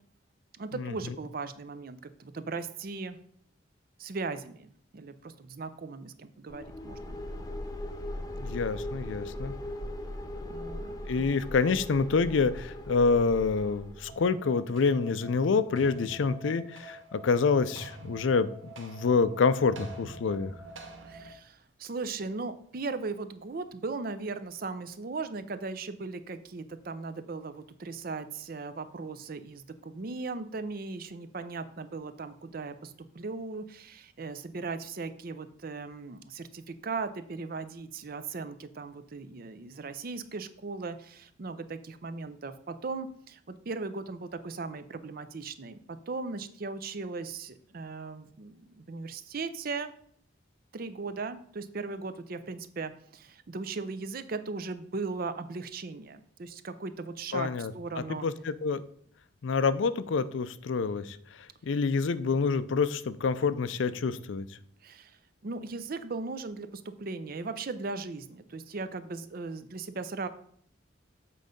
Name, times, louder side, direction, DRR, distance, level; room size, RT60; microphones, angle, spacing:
voice 1, 0.5-3.2 4.0-7.1 10.5-11.3 21.0-49.9 50.7-58.3 64.8-65.2 65.4-70.3, right 4 dB, 50° right, 12 dB, 0.5 m, -38 dB
sound 1, 6.5-14.3, left 1 dB, 20° left, 0.5 m, -39 dB
voice 2, 8.4-9.5 11.1-20.5 57.3-57.7 58.0-58.8 59.4-61.2 61.6-64.4, left 4 dB, 75° left, 14 dB, 0.4 m, -27 dB
sound 2, 14.1-21.3, right 2 dB, 80° right, 1.1 m, -46 dB
7.5 x 3.9 x 5.1 m, 0.63 s
head